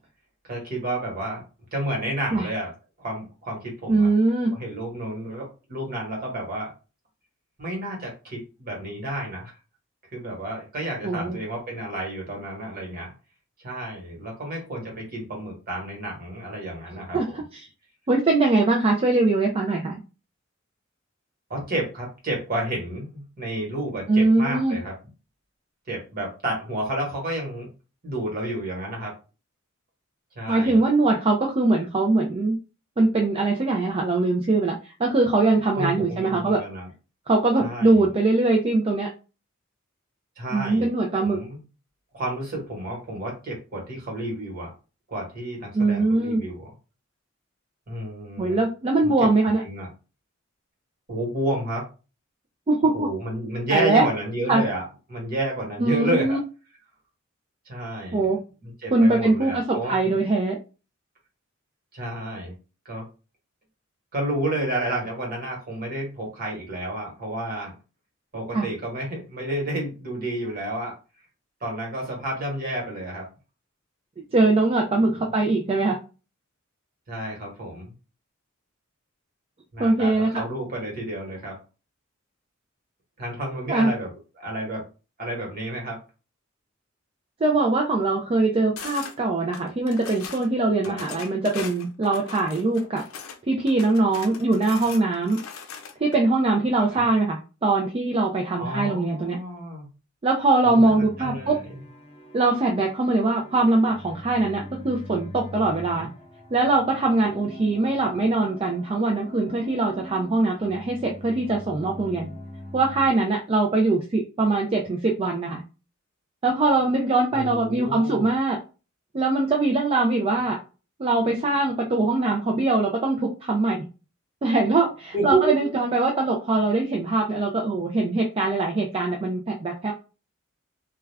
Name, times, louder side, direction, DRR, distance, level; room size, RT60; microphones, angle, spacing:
voice 1, 0.5-1.4 1.7-2.7 3.0-4.1 4.5-6.7 7.6-9.5 10.1-13.1 13.6-17.4 21.5-24.9 25.9-27.7 28.0-29.1 30.3-30.8 35.7-36.9 37.6-38.1 40.4-40.9 41.2-41.6 42.1-44.7 45.1-46.7 47.9-48.6 49.0-49.1 49.6-49.9 51.1-51.9 52.9-54.8 55.1-56.4 57.7-58.2 58.6-60.1 61.9-62.5 62.8-63.0 64.1-67.7 68.3-70.9 71.6-73.3 75.0-75.3 77.1-77.9 79.7-81.6 83.2-84.1 84.4-84.8 85.2-86.0 90.8-91.0 96.9-97.1 98.6-99.9 100.6-101.8 105.9-106.1 117.3-118.3 125.1-125.7, right 1 dB, 45° right, -1 dB, 1.2 m, -30 dB
voice 2, 3.9-4.5 11.0-11.4 17.1-17.3 17.5-17.7 18.1-20.0 24.1-24.8 30.5-32.6 33.0-36.6 37.3-39.1 40.5-41.4 45.7-46.4 48.4-49.6 52.7-53.1 53.7-54.1 54.5-54.6 55.8-56.4 58.1-58.4 58.9-60.6 68.5-68.7 74.3-76.0 79.8-80.4 83.7-83.9 87.4-93.0 93.5-95.4 96.0-99.4 100.2-101.6 102.3-106.1 106.5-112.3 112.7-115.6 116.4-118.6 119.1-120.6 121.0-123.8 124.4-129.9, right 2 dB, 30° right, 1 dB, 0.4 m, -22 dB
Mixing Pieces of Glass, 88.8-89.1 89.5-90.5 90.8-93.4 93.7-96.2, left 6 dB, 85° left, 0.5 m, -40 dB
sound 1, 100.8-113.1, left 1 dB, 30° left, 0.9 m, -42 dB
2.3 x 2.2 x 3.3 m, 0.32 s
head